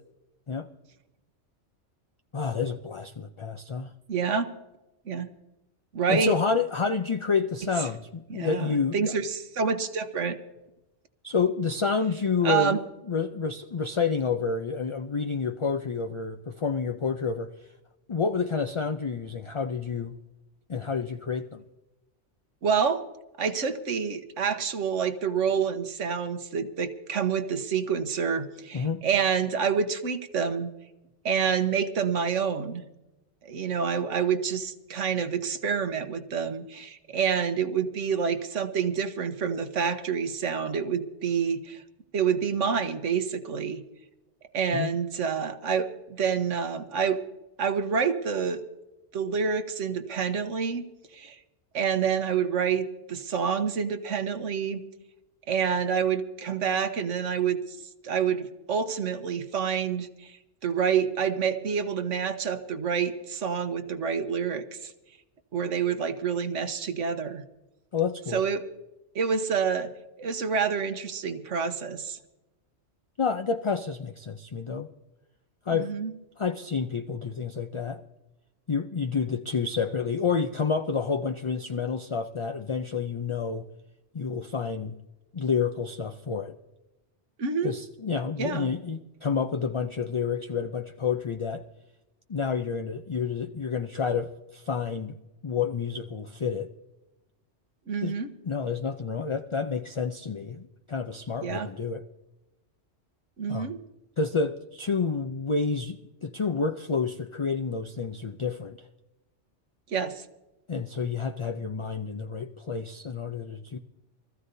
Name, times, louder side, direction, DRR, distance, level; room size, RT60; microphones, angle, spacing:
voice 1, 2.3-3.9 6.1-9.1 11.2-12.8 13.1-17.5 18.1-20.2 20.7-21.6 28.7-29.0 44.7-44.9 67.9-68.4 73.2-74.9 75.7-75.9 76.4-78.0 78.7-83.7 84.1-85.0 85.3-86.5 87.6-91.6 92.3-95.1 95.4-96.7 98.0-98.1 98.4-102.0 103.5-103.7 104.2-108.8 110.7-113.8, left 5 dB, 40° left, 7 dB, 0.4 m, -29 dB
voice 2, 4.1-4.5 5.1-5.3 5.9-6.3 8.3-10.4 12.4-12.8 22.6-23.0 23.4-30.7 31.2-32.8 33.4-41.8 42.1-43.8 44.5-47.2 47.6-48.6 49.1-50.8 51.1-51.4 51.7-54.8 55.5-57.8 58.0-60.4 60.6-64.9 65.5-67.4 68.3-68.6 69.1-69.9 70.2-72.2 75.7-76.1 87.4-87.7 88.4-88.7 97.9-98.3 101.4-101.7 103.4-103.8 109.9-110.2, right 6 dB, 85° right, 9 dB, 1.4 m, -28 dB
24.5 x 14.5 x 2.7 m, 0.98 s
omnidirectional pair, 1.2 m